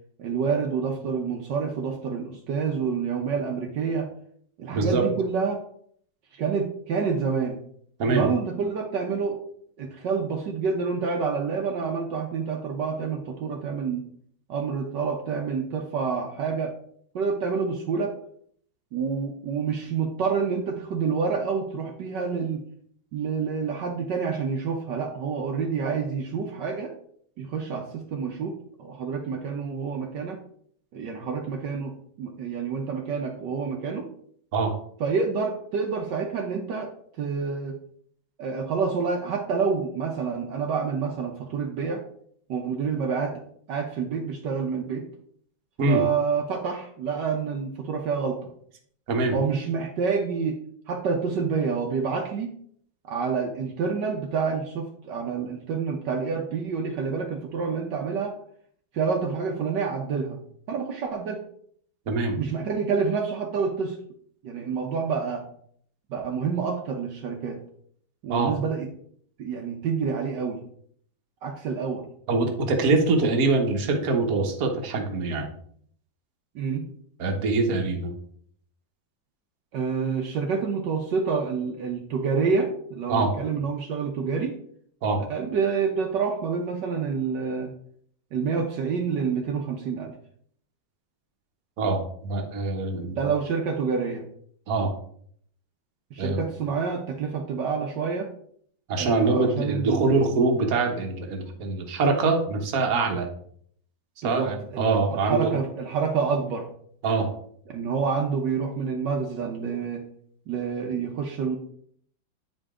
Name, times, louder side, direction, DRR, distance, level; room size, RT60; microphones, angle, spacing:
voice 1, 0.2-4.1 4.6-5.6 6.3-7.6 8.1-9.4 9.8-14.0 14.5-16.7 17.1-18.1 18.9-22.6 23.1-26.9 27.4-28.5 28.8-30.4 30.9-31.9 32.2-34.1 35.0-36.9 37.2-37.8 38.4-42.0 42.5-43.4 43.7-45.0 45.9-48.5 49.3-50.6 50.9-52.5 53.0-58.3 58.9-60.4 60.7-61.4 62.3-64.0 64.4-65.4 66.1-67.6 68.2-68.9 69.4-70.6 71.4-72.1 76.5-76.9 79.7-84.6 85.3-87.7 88.3-90.1 93.1-94.2 96.1-98.3 99.0-100.1 104.2-106.7 107.7-110.0 110.5-111.6, right 5 dB, 70° right, 2 dB, 1.4 m, -28 dB
voice 2, 4.7-5.1 8.0-8.3 34.5-34.7 45.8-46.0 49.1-49.4 62.1-62.4 68.3-68.5 72.3-75.5 77.2-78.1 83.1-83.3 85.0-85.2 91.8-93.2 94.7-94.9 96.2-96.4 98.9-103.3 104.2-105.6 107.0-107.3, right 3 dB, 50° right, 3 dB, 1.5 m, -24 dB
8.7 x 5.1 x 3.7 m, 0.62 s
omnidirectional pair, 2.0 m